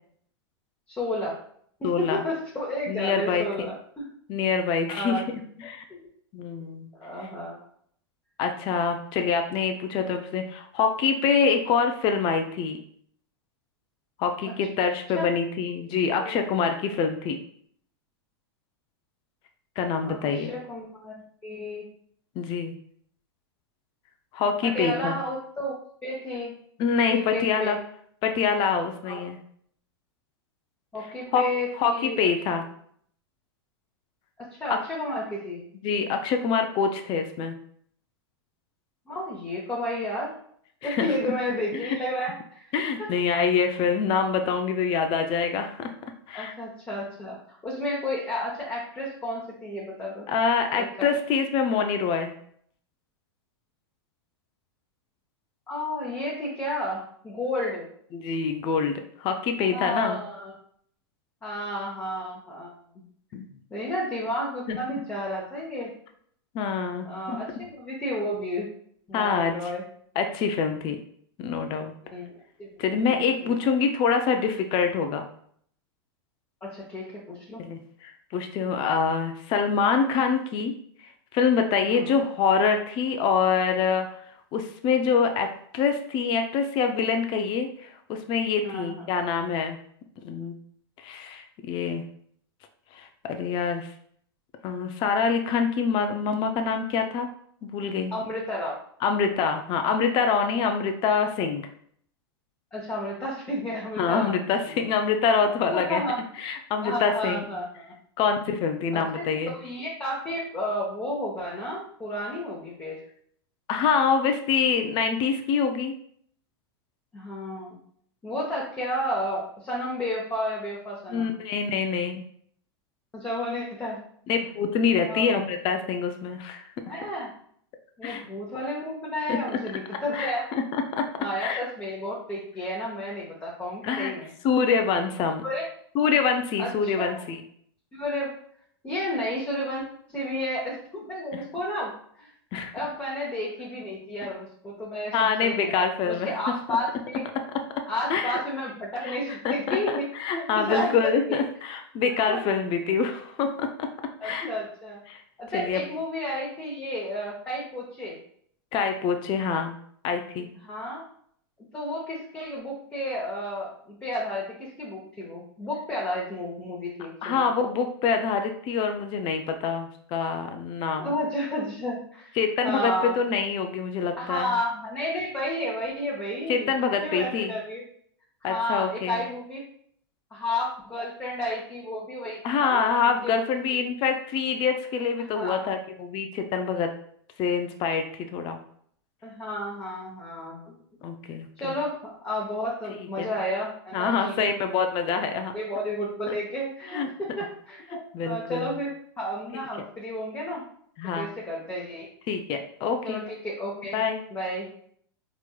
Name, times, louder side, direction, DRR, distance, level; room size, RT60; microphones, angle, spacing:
voice 1, 0.9-1.4 1.8-4.1 4.9-5.2 5.9-6.1 6.9-7.6 15.1-15.3 16.2-16.4 20.1-21.1 21.4-21.8 24.6-25.7 26.0-26.6 27.1-27.7 29.0-29.2 30.9-32.3 34.4-35.6 39.1-40.3 40.8-42.7 43.0-43.1 46.3-50.3 50.7-51.1 55.7-57.9 59.7-60.5 61.4-62.7 63.7-65.9 67.0-68.7 69.1-69.8 72.0-72.3 72.6-73.5 76.6-77.6 81.8-82.2 88.6-89.0 98.1-98.8 102.7-104.4 104.7-104.8 105.7-106.2 106.8-107.9 108.9-113.0 117.1-117.8 118.2-121.3 123.1-124.0 125.1-125.3 126.9-127.3 128.0-130.5 131.2-134.3 135.4-135.6 136.6-137.2 137.9-138.3 138.8-139.8 140.1-141.9 142.2-142.3 142.7-145.8 146.1-147.2 147.8-150.0 150.3-150.9 151.3-151.4 152.3-152.4 152.9-153.0 154.2-155.0 155.4-158.2 160.6-161.0 161.7-167.4 170.9-172.3 172.6-173.1 174.2-176.7 177.0-177.8 178.4-179.6 180.3-183.3 183.7-183.8 185.3-185.7 189.2-190.8 191.6-194.6 195.5-198.9 199.2-200.7 201.2-202.1 203.0-204.0 204.3-204.7, left 1 dB, 15° left, -5 dB, 0.9 m, -32 dB
voice 2, 1.8-2.2 2.9-3.7 4.3-5.2 5.6-5.8 6.3-6.9 8.4-12.8 14.2-17.4 19.8-20.5 22.4-22.7 24.3-25.2 26.8-27.8 28.2-29.4 31.3-31.4 31.8-32.6 34.7-34.8 35.8-37.5 40.8-41.1 41.8-42.0 42.7-45.9 46.3-46.5 50.3-52.3 58.1-60.2 63.3-63.5 64.7-64.8 66.5-67.4 69.1-69.7 70.2-71.0 71.4-71.9 72.8-75.3 77.6-80.7 81.3-84.1 84.5-89.8 90.2-90.5 91.0-92.0 92.9-93.9 94.6-97.3 97.6-98.1 99.0-101.7 104.0-106.0 106.4-107.4 108.2-109.5 113.7-115.9 121.1-122.2 124.3-126.7 128.0-128.2 129.3-129.4 130.1-130.6 131.0-131.1 131.4-131.6 133.8-134.1 134.4-135.4 135.9-137.4 142.5-142.7 145.1-146.3 146.7-146.8 148.1-148.4 149.0-149.2 149.4-149.8 150.1-153.9 154.2-154.5 155.1-155.2 155.5-155.8 158.7-159.8 160.0-160.5 167.2-171.1 172.4-174.5 176.5-177.5 178.4-179.2 182.4-186.9 187.4-188.1 188.3-188.6 191.0-191.5 193.2-193.3 193.9-195.5 196.3-196.4 196.9-197.1 198.1-198.8 201.0-201.3 202.3-203.2 203.9-204.2, left 6 dB, 35° left, 6 dB, 0.4 m, -25 dB
4.3 x 3.0 x 2.2 m, 0.62 s
hypercardioid pair, 105°, 14 cm